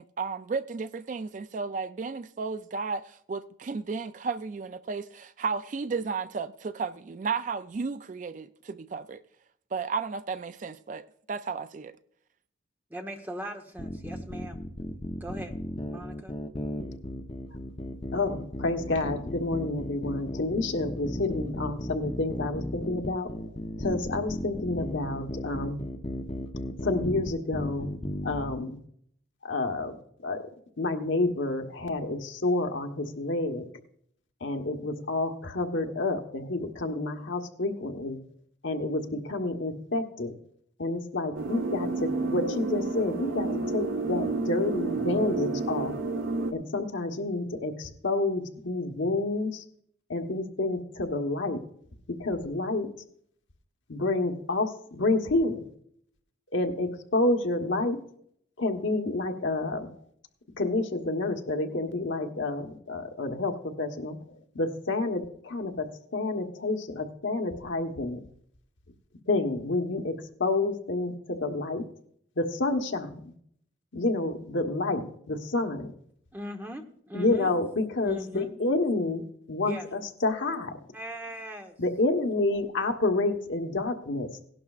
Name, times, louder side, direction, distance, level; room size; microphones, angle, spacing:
voice 1, 0.0-9.2 9.7-12.0, right 5 dB, 40° right, 0.3 m, -33 dB
voice 2, 12.9-14.6 15.2-15.5 15.9-16.4 76.3-77.5 78.0-78.5 79.6-79.9 80.9-81.8, equal, 10° right, 1.0 m, -39 dB
sound 1, 13.8-28.5, left 1 dB, 30° left, 0.7 m, -35 dB
voice 3, 18.1-23.3 23.8-25.8 26.8-27.9 28.2-28.8 29.4-29.9 30.2-30.4 30.8-33.6 34.4-38.2 38.6-40.3 40.8-45.9 46.5-49.6 50.1-51.6 52.2-52.9 53.9-55.6 56.5-58.0 58.6-59.9 60.6-64.2 64.5-65.9 66.1-68.2 69.3-71.8 72.4-73.3 73.9-75.9 77.1-79.2 79.5-80.8 81.8-84.3, left 2 dB, 75° left, 1.2 m, -29 dB
sound 2, 41.3-46.5, right 3 dB, 85° right, 1.0 m, -30 dB
17.0 x 11.5 x 2.4 m
head